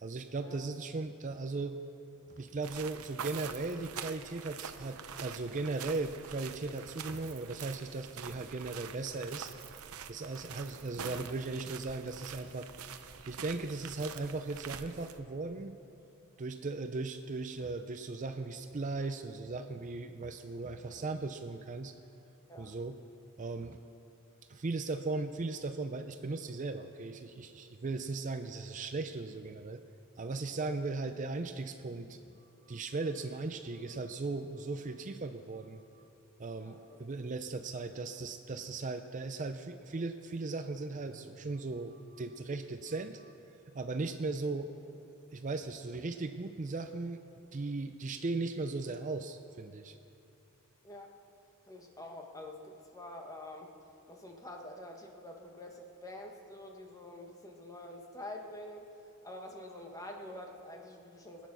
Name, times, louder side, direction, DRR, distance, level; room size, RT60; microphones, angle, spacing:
voice 1, 0.0-1.8 2.4-9.5 10.1-12.7 13.2-15.7 16.4-21.9 22.6-23.0 23.4-23.8 24.5-29.8 30.2-32.2 32.7-36.0 36.4-43.3 43.7-45.0 45.3-47.2 47.5-50.0, right 3 dB, 35° right, 7 dB, 0.5 m, -37 dB
sound 1, 2.6-15.2, right 7 dB, 85° right, 0.7 m, -46 dB
voice 2, 36.6-37.0 50.8-51.1 51.7-53.7 54.1-58.9 59.2-61.5, left 1 dB, 15° left, 2 dB, 1.4 m, -47 dB
20.5 x 9.1 x 6.1 m, 2.7 s
head